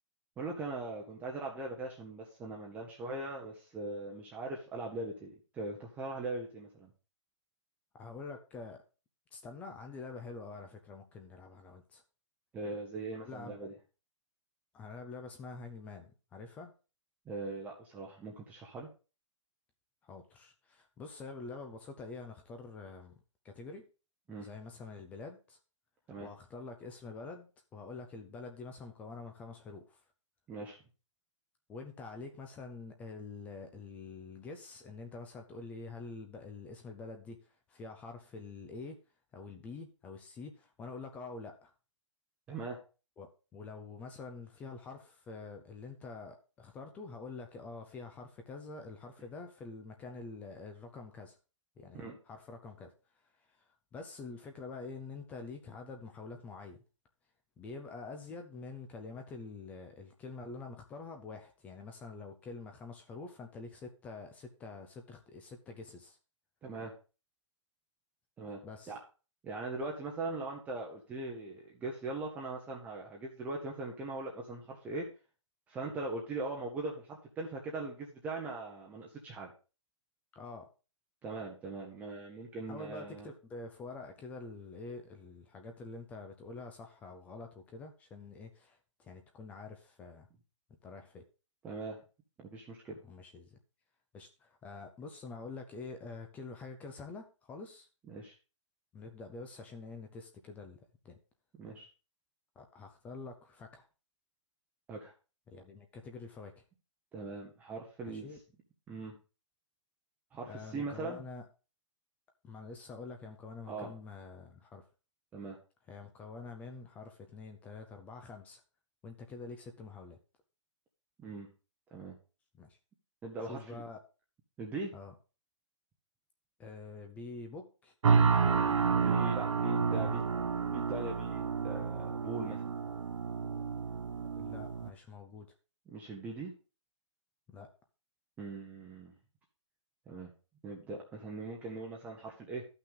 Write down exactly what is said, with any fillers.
بقول لك انا كنت عايز العب لعبه كده عشان بس انا ملان شويه بس آه، مش عارف العب لعبه ايه. ت- تقترح لعبه ايه مثلا؟ هقول لك آه، تستنى، عندي لعبة حلوة أوي على فكرة، ممكن نلعبها أنا وأنت. آه، زي ايه مثلا اللعبه هنلعب دي؟ هنلعب لعبة اسمها هانج مان، عارفها؟ آه، لا بصراحه ممكن تشرحها لي. حاضر. بص، هي اللعبة ببساطة إيه، هنختار كاتيجوري امم. زي مثلا البلاد، تمام. وهختار لك اسم بلد وهقول لك البلد دي مثلا مكونة من خمس حروف. ماشي. وانت عليك مثلا ال- الجس ان انت مثلا تقول لي ايه، هل الب- الاسم البلد دي فيها حرف ال A او ال B او ال C، وانا اقول لك اه او لا. تمام. و- ولو مثلا فيها الحرف آه، اللي انت اخترته، هقول لك اه فيها حرف كذا، الحرف ده في المكان ال- الرقم كذا، يعني امم. حرف رقم كذا. بس الفكرة بقى ايه، ان انت ليك عدد محاولات معين، بيبقى ازيد من كلمات ال- الكلمة اللي انا مختارها بواحد. يعني مثلا لو كلمة خمس حروف فانت ليك ستة ستة ستة اخت- ستة جيسز. تمام. تمام بس يعني يعني أنا دلوقتي مثلا لو انت قلت لي جس يلا، فانا مثلا ه- هجس دلوقتي مثلا الكلمه، اقول لك مثلا حرف ايه. فانت لو قلت لي اه موجوده في الحرف التاني، فكده الجس بتاعي ما ما نقصتش حاجه. اه، تمام تمام. آه، ممكن. حاول بقى آه، تكتب في ورقة كده الايه الحاجات اللي انت بتقولها صح او غلط وكده، عشان ايه يعني تكون عارف آه، انت رايح فين تمام. مفيش مشكله. وماشي ازاي. قشطة. آه بص، انا هقول لك ايه، آه كل حاجة كده سهلة خالص ماشي. نبدأ بيها، بس عشان ايه نتست كده الدنيا. ماشي. ه- هختار لك فاكهة، فاكهة. يعني من كاتيجوري الفواكه. تمام. حرف ال ماشي. مم. حرف آه السي مثلا. مكونة، ما انا لسه اقول لك هي مكونة من كام اه. آه حرف. تمام. هي مكونة من حرف اتنين تلاتة اربعة خمسة، وانت كده ليك ست محاولات. مم. تمام. ماشي. نبدأ شوف بحرف ال- بقى. البي. اه آه، بي بوك. بي لا، بي ده بي. بي التانية بي آه بول مثلا. لا مش موجود. مش البي دي. لا. مم. تمام. نبدأ مثلا، ممكن نقول مثلا حرف الايه.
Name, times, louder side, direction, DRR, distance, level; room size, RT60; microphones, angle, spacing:
voice 1, 0.4-6.9 12.5-13.7 17.3-18.9 24.3-24.5 26.1-26.3 30.5-30.8 42.5-42.8 51.9-52.2 66.6-66.9 68.4-68.6 68.9-69.0 69.4-75.1 75.7-79.5 81.2-83.3 91.6-92.0 92.4-93.0 98.1-98.3 101.6-101.9 104.9-105.1 107.1-108.3 108.9-109.1 110.3-111.2 113.7-113.9 115.3-115.6 121.2-121.5 121.9-122.2 123.2-123.8 124.6-124.9 129.0-130.2 130.7-132.7 135.9-136.5 138.4-139.1 140.1-140.3 140.6-142.6, right 3 dB, 10° right, -1 dB, 1.0 m, -40 dB
voice 2, 7.9-8.8 9.3-12.0 13.2-13.5 14.7-16.7 20.0-23.2 23.4-23.9 24.4-25.6 26.2-30.0 31.7-39.0 39.3-41.7 43.2-51.4 51.8-52.9 53.4-53.6 53.9-56.8 57.6-66.2 68.6-68.9 80.3-80.7 82.7-90.3 90.8-91.2 93.0-93.6 94.1-97.9 98.9-101.2 102.6-103.9 105.5-106.6 108.0-108.4 110.5-111.5 112.4-114.8 115.9-118.6 119.0-120.2 122.5-122.8 123.4-124.0 124.9-125.1 126.6-127.9 129.6-130.2 134.3-135.5 137.5-137.7, left 4 dB, 10° left, 5 dB, 0.6 m, -46 dB
sound 1, 128.0-134.9, right 5 dB, 70° right, 1.0 m, -30 dB
12.0 x 5.9 x 3.7 m, 0.33 s
hypercardioid pair, 160°, 17 cm